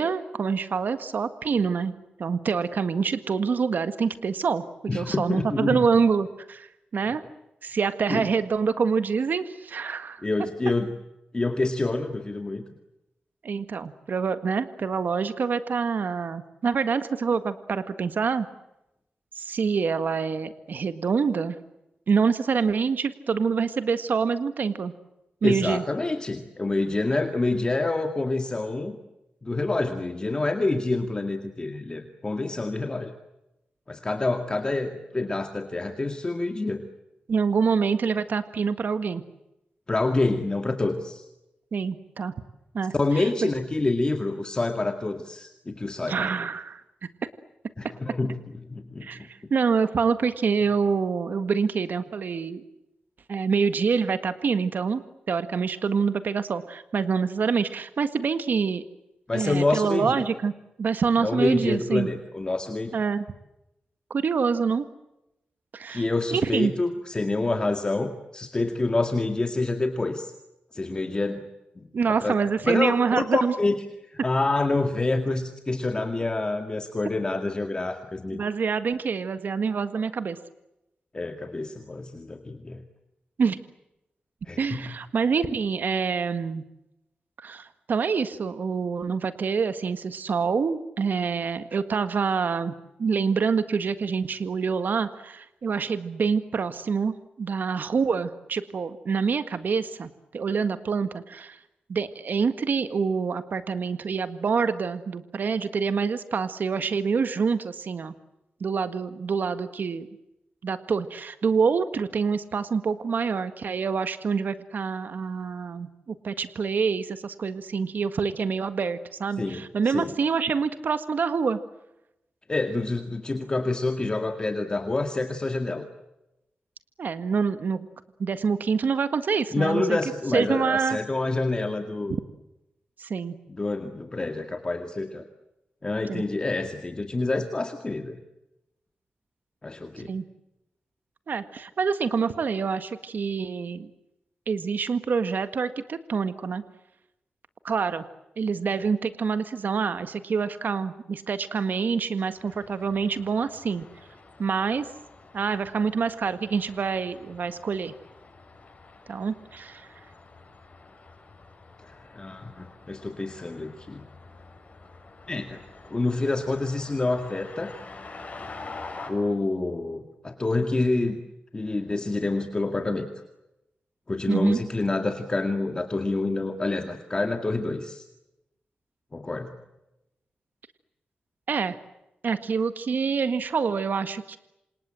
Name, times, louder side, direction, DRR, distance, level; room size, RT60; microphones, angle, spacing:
voice 1, 0.0-1.9 2.2-4.6 4.9-7.2 7.6-10.2 13.4-18.5 19.4-21.6 22.1-24.9 25.4-25.8 37.3-39.2 41.7-42.3 42.7-43.5 46.1-46.8 49.0-52.6 53.3-58.9 59.3-60.5 60.8-62.1 62.9-63.3 64.1-64.9 65.7-66.7 71.9-73.5 78.3-80.4 83.4-83.6 84.6-86.6 87.4-92.7 93.0-101.6 101.9-108.1 108.6-110.1 110.6-121.6 127.0-127.9 128.2-130.0 130.3-131.0 132.1-132.2 133.0-133.4 136.1-136.2 140.0-140.2 141.3-143.9 144.5-146.6 147.6-148.1 148.4-153.8 154.4-154.9 155.3-157.9 159.1-159.9 174.3-174.6 181.5-181.8 182.2-184.4, right 5 dB, 65° right, 11 dB, 1.7 m, -26 dB
voice 2, 4.9-5.9 7.1-7.2 8.1-8.3 10.2-10.9 11.3-12.6 25.4-29.0 29.4-33.1 33.9-36.9 39.9-41.2 42.9-46.3 47.8-48.3 48.6-49.1 59.3-60.2 61.2-63.0 65.9-70.3 70.7-71.4 71.8-71.9 72.2-73.7 74.1-78.4 81.1-82.8 84.5-84.8 119.4-120.1 122.5-125.9 129.5-132.1 133.5-135.2 135.8-138.2 139.6-140.1 162.1-164.0 165.3-165.6 165.9-167.8 169.1-171.2 171.5-173.1 174.1-178.0 179.1-179.5, left 2 dB, 25° left, 6 dB, 2.1 m, -27 dB
sound 1, 152.2-169.1, left 3 dB, 40° left, 7.4 m, -46 dB
28.0 x 27.5 x 7.7 m, 0.91 s
wide cardioid pair, 140°, 3 cm